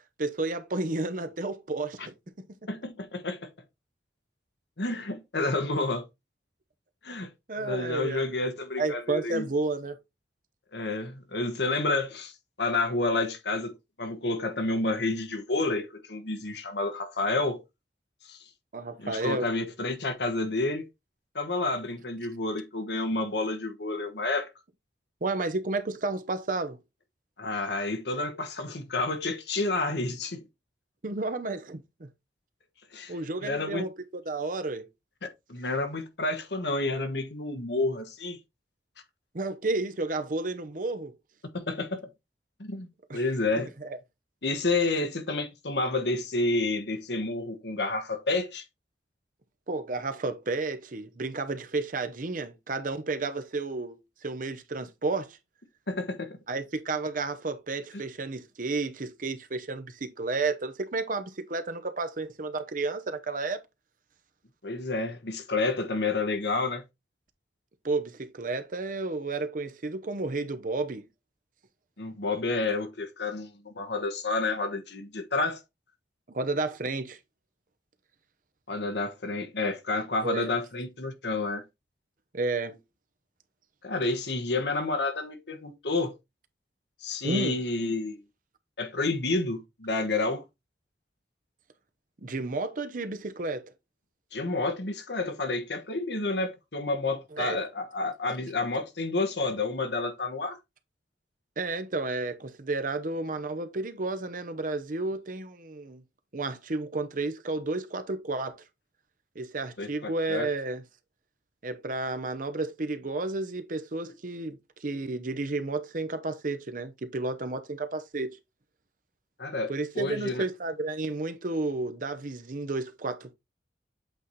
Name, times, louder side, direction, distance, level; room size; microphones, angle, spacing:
voice 1, 0.2-2.1 7.5-8.3 8.8-10.0 18.7-19.5 25.2-26.8 31.0-32.1 33.1-33.9 34.3-34.9 39.3-41.1 43.1-43.2 43.5-44.0 49.7-55.4 56.5-63.6 67.8-71.1 76.3-77.2 80.2-80.5 82.3-82.8 87.2-87.6 92.2-93.7 97.3-97.6 101.6-106.0 106.3-108.6 109.3-110.8 111.6-118.3 119.7-123.3, right 3 dB, 50° right, 0.8 m, -32 dB
voice 2, 2.7-3.5 4.8-6.0 7.0-7.3 7.6-9.5 10.7-13.7 14.0-17.6 18.2-18.4 19.0-20.8 21.3-24.5 27.4-30.4 32.9-33.1 33.4-33.8 35.5-38.4 41.5-42.0 42.6-42.9 43.1-43.7 44.4-48.6 55.9-56.4 64.6-66.8 72.0-75.6 78.7-81.6 83.8-86.1 87.0-88.2 88.8-90.4 94.3-100.6 109.8-110.5 119.4-120.4, left 3 dB, 70° left, 1.3 m, -30 dB
8.1 x 4.1 x 3.2 m
head